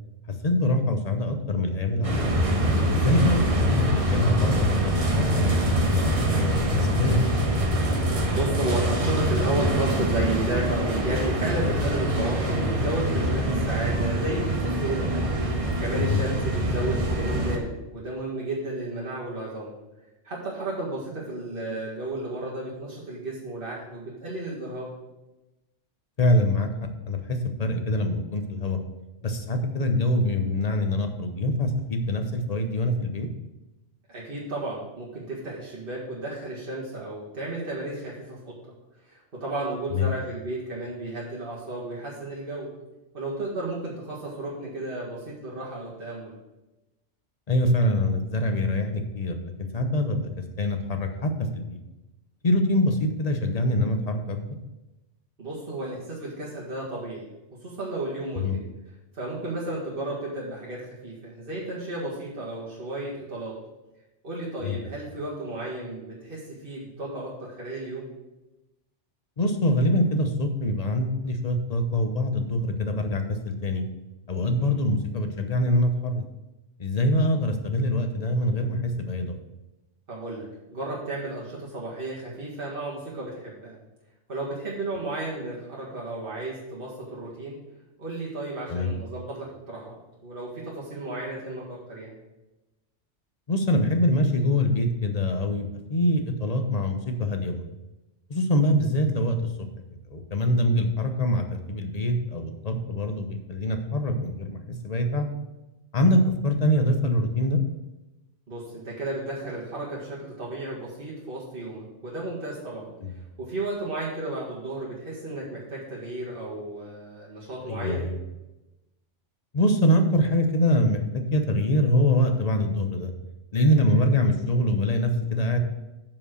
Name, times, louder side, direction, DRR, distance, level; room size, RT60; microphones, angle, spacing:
voice 1, 0.4-2.4 2.9-5.6 5.9-7.2 16.0-16.2 26.2-28.8 29.2-33.3 39.9-40.1 47.5-50.2 50.6-51.8 52.4-54.4 58.4-58.6 64.6-64.8 69.4-73.8 74.3-76.2 76.8-79.3 88.7-88.9 93.5-97.6 98.3-99.4 100.1-105.3 105.9-107.6 113.0-113.1 117.7-118.2 119.5-123.1 123.5-125.6, left 1 dB, 35° left, 6 dB, 0.9 m, -24 dB
sound 1, 2.0-17.6, right 1 dB, 30° right, 1.0 m, -24 dB
voice 2, 8.3-15.1 15.8-19.7 20.2-24.9 34.1-38.5 39.1-42.7 43.1-46.3 55.4-57.3 57.6-58.6 59.1-63.6 64.2-68.1 74.5-74.8 80.1-83.8 84.3-87.6 88.0-90.0 90.2-92.2 100.5-100.7 108.5-112.9 113.4-118.1 123.8-124.0, right 2 dB, 45° right, -6 dB, 2.1 m, -33 dB
7.4 x 5.4 x 6.4 m, 1.0 s
omnidirectional pair, 1.2 m